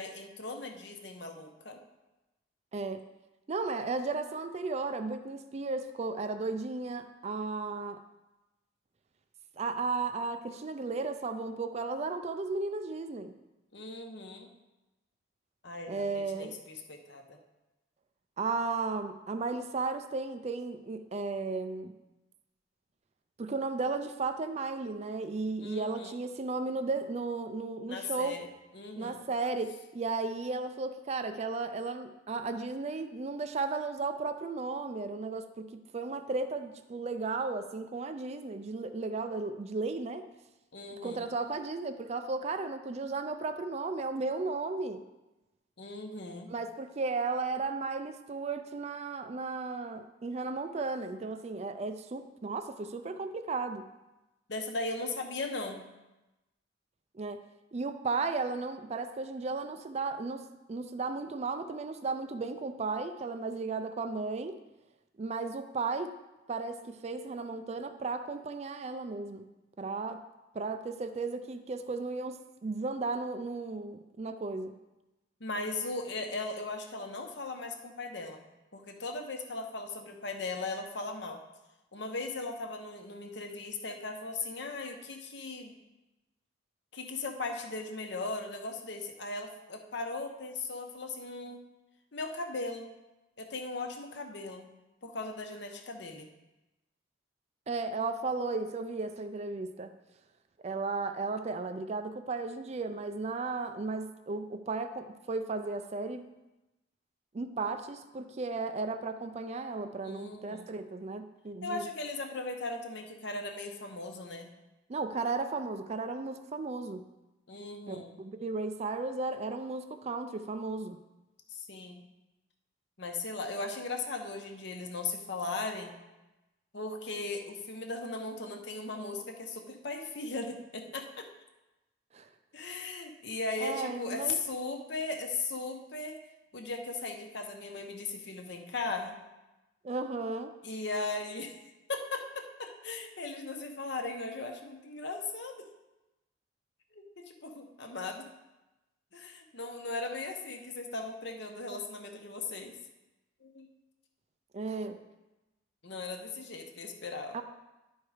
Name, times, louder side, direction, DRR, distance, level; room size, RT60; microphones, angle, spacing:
voice 1, 0.0-1.8 13.7-14.5 15.6-17.4 25.6-26.2 27.9-28.5 28.7-29.2 40.7-41.3 45.8-46.5 54.5-55.8 75.4-78.4 78.7-81.4 81.9-85.8 86.9-91.6 92.1-92.9 93.4-94.7 95.0-96.3 110.0-110.7 111.6-114.5 117.5-118.2 121.5-122.0 123.0-126.0 126.7-131.3 132.5-136.2 136.5-139.2 140.6-141.6 141.9-145.7 146.9-148.3 149.1-152.7 153.4-153.7 155.8-157.4, left 3 dB, 60° left, 4 dB, 1.0 m, -38 dB
voice 2, 2.7-3.0 3.5-8.0 9.6-13.3 15.9-16.6 18.4-21.9 23.4-28.4 29.0-40.2 41.0-45.0 46.5-53.8 57.1-57.4 57.7-64.6 65.2-66.1 66.5-69.5 69.8-70.2 70.5-74.7 97.7-99.9 100.6-106.3 107.3-111.9 114.9-117.1 117.9-121.0 132.1-132.3 133.6-134.4 139.8-140.5 154.5-155.0 157.3-157.4, right 3 dB, 35° right, 8 dB, 0.4 m, -35 dB
11.0 x 4.5 x 4.9 m, 1.0 s
head